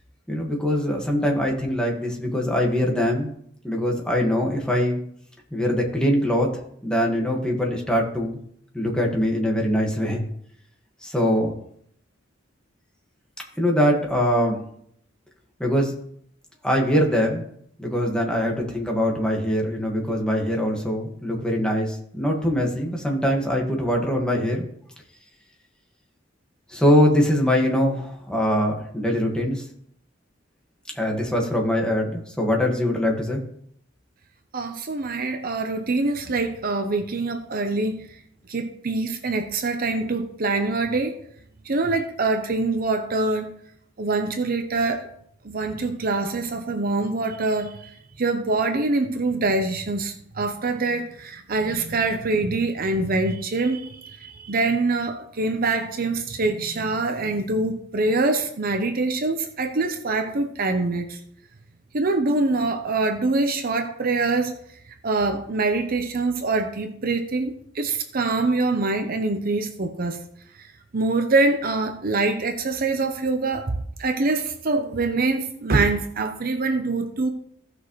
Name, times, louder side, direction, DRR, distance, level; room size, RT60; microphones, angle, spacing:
voice 1, 0.3-3.3 3.6-5.0 5.5-6.5 6.8-8.4 8.7-10.2 11.0-11.5 13.6-14.6 15.6-15.9 16.6-17.4 17.8-24.7 26.7-29.6 31.0-33.4, equal, 5° left, -1 dB, 1.7 m, -22 dB
voice 2, 34.5-38.1 38.5-41.2 41.7-43.5 44.0-45.1 45.4-47.7 48.2-61.2 61.9-64.5 65.0-70.2 70.9-73.7 74.0-77.3, right 3 dB, 50° right, 6 dB, 0.8 m, -24 dB
16.0 x 6.2 x 3.2 m, 0.67 s
head